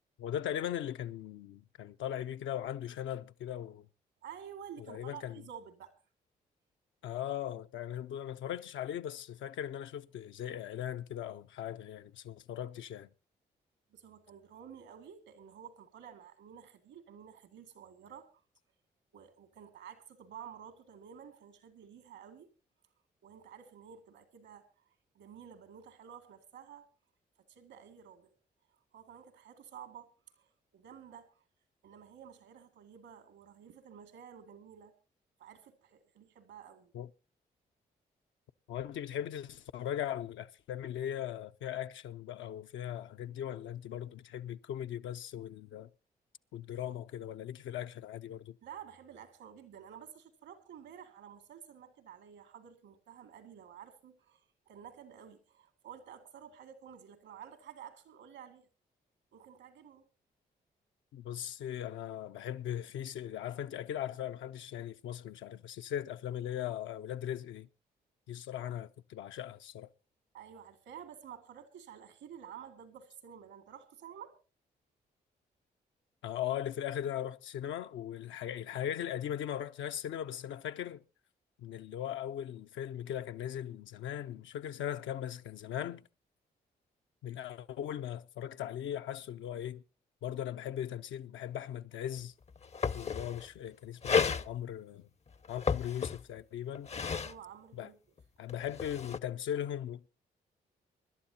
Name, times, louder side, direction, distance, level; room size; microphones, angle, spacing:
voice 1, 0.2-3.9 4.9-5.4 7.0-13.1 36.9-37.1 38.7-45.9 46.5-48.6 61.1-67.7 68.3-69.9 76.2-81.0 81.6-86.0 87.2-89.8 90.2-92.3 92.9-95.1 95.5-96.9 97.8-97.9 98.4-100.0, left 10 dB, 75° left, 0.6 m, -39 dB
voice 2, 4.2-6.0 13.9-18.3 19.1-22.5 23.2-24.7 25.1-26.9 27.5-28.3 28.9-31.4 31.8-34.9 35.4-36.9 48.6-58.7 59.3-60.0 70.3-74.4 97.1-98.0 98.6-98.7, right 8 dB, 80° right, 2.2 m, -51 dB
sound 1, 92.2-92.3 92.5-93.5 94.0-94.5 95.4-96.4 96.7-97.3 98.5-99.2, left 6 dB, 35° left, 0.6 m, -32 dB
24.5 x 12.0 x 2.8 m
hypercardioid pair, 45°, 20 cm